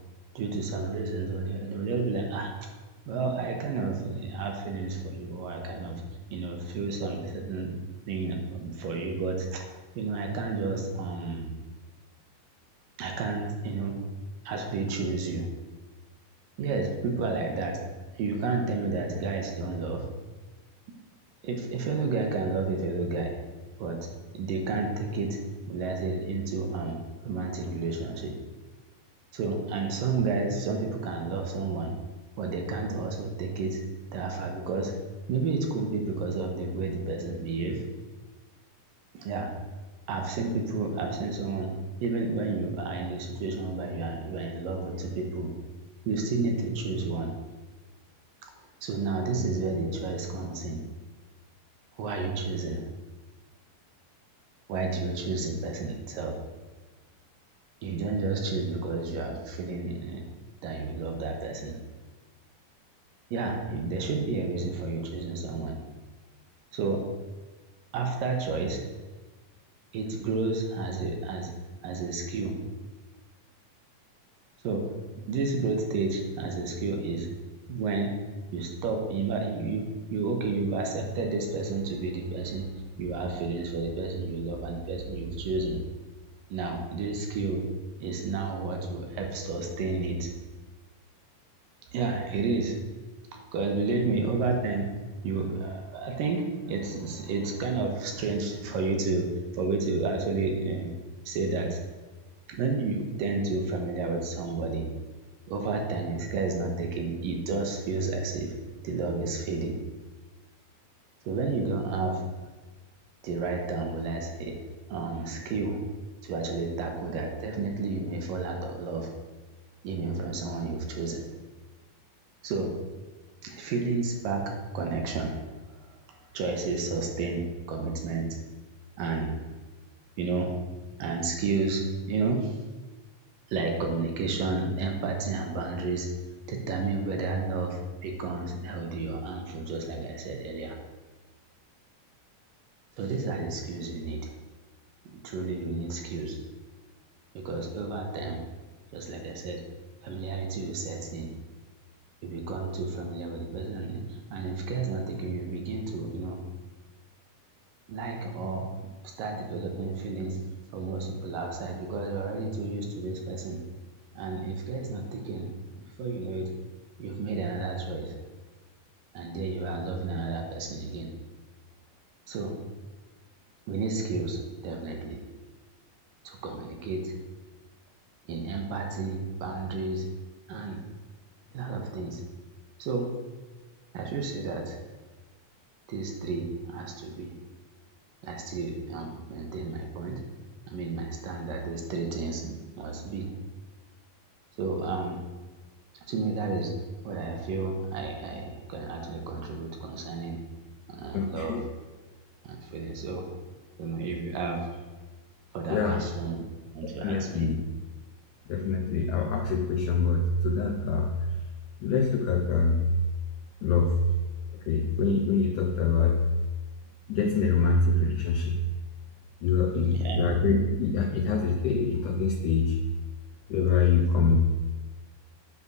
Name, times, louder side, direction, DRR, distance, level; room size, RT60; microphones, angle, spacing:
voice 1, 0.4-2.7 3.1-6.0 6.3-7.7 8.1-9.6 10.0-11.5 13.0-14.0 14.4-15.5 16.6-17.8 18.1-20.1 21.4-23.4 23.8-24.0 24.3-25.4 25.7-27.0 27.2-28.3 29.3-31.9 32.4-33.8 34.1-34.9 35.3-37.8 39.1-39.5 40.1-41.7 42.0-45.5 46.0-47.3 48.8-50.8 52.0-52.8 54.7-56.4 57.8-60.2 60.6-61.8 63.3-65.8 66.7-67.0 67.9-68.8 69.9-71.5 71.8-72.6 74.6-74.9 75.3-77.3 77.7-78.1 78.5-79.9 80.1-82.7 83.0-85.8 86.5-87.6 88.0-90.3 91.9-92.8 93.3-94.9 95.2-99.3 99.5-100.9 101.3-101.8 102.5-104.9 105.5-108.5 108.8-109.8 111.2-112.2 113.2-114.6 114.9-115.8 116.2-119.1 119.8-121.2 122.4-122.7 123.4-125.4 125.7-128.4 129.0-129.3 130.2-130.5 131.0-132.6 133.5-136.1 136.5-140.8 143.0-144.2 145.2-146.4 147.3-148.4 148.9-149.6 150.0-151.3 152.2-156.4 157.9-158.7 159.0-160.4 160.7-163.6 164.2-166.5 167.0-168.2 169.1-171.1 172.3-172.6 173.7-175.2 176.2-177.1 178.3-180.0 180.5-180.8 181.5-182.2 182.8-183.1 183.9-184.8 185.9-187.3 188.2-190.2 190.7-193.3 194.6-195.2 196.1-196.7 197.0-200.4 200.9-201.6 202.4-203.3 203.8-204.8 205.5-206.4 206.7-207.5 219.9-220.2, right 4 dB, 75° right, 3 dB, 2.9 m, -31 dB
voice 2, 201.1-201.6 205.7-206.1 207.0-207.6 208.5-211.1 211.8-212.9 213.6-213.9 214.7-216.2 217.1-218.6 219.4-222.8 223.5-224.4, left 4 dB, 75° left, 2 dB, 2.1 m, -25 dB
10.0 x 5.7 x 6.4 m, 1.3 s
omnidirectional pair, 4.0 m